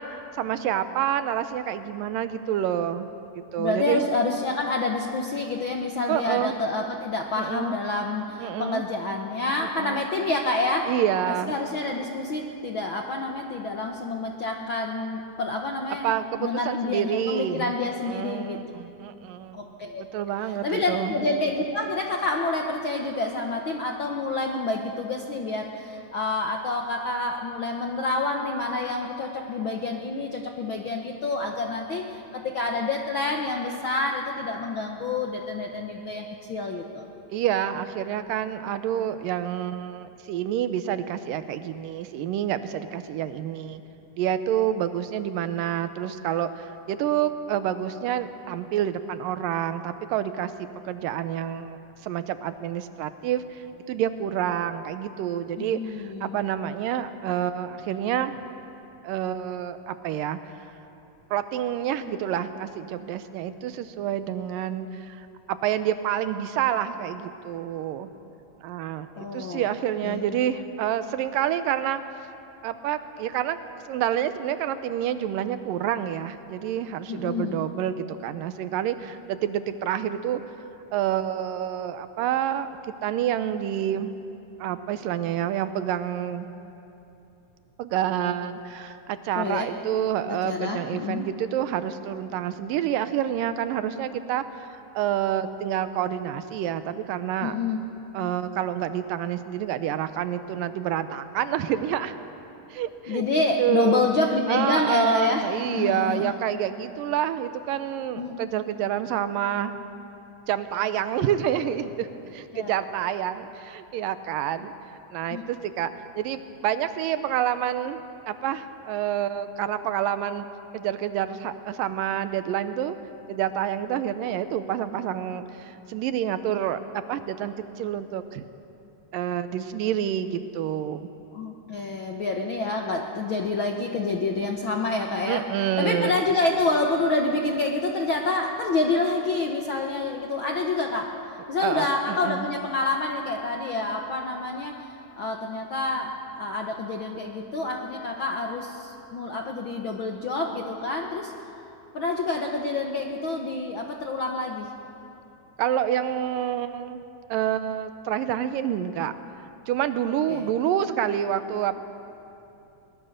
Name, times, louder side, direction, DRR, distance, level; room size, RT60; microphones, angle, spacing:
voice 1, 0.0-3.1 3.5-4.1 6.1-6.6 7.4-7.8 8.4-8.8 9.6-10.0 10.9-11.5 16.0-19.6 20.0-21.2 37.3-43.8 44.2-58.4 59.0-60.4 61.3-68.1 68.6-72.0 72.6-73.6 73.9-80.4 80.9-84.1 84.6-86.5 87.8-94.7 95.0-97.6 98.1-102.2 102.7-104.1 104.5-109.8 110.5-114.7 115.1-118.0 118.3-120.5 120.7-123.0 123.3-128.5 129.1-131.1 135.3-136.2 141.6-142.5 155.6-157.0 157.3-159.1 159.7-161.8, right 10 dB, 85° right, 11 dB, 2.5 m, -28 dB
voice 2, 3.6-10.9 11.3-16.1 16.4-18.6 19.5-20.0 20.6-37.0 55.6-56.4 69.2-69.6 70.0-70.4 77.1-77.6 89.3-91.3 97.4-97.8 103.1-106.3 108.2-108.4 112.5-112.7 115.3-115.4 131.3-135.4 135.8-151.3 151.9-154.7 160.3-160.5, left 3 dB, 65° left, 2 dB, 1.2 m, -28 dB
22.5 x 20.0 x 6.6 m, 2.9 s
omnidirectional pair, 3.8 m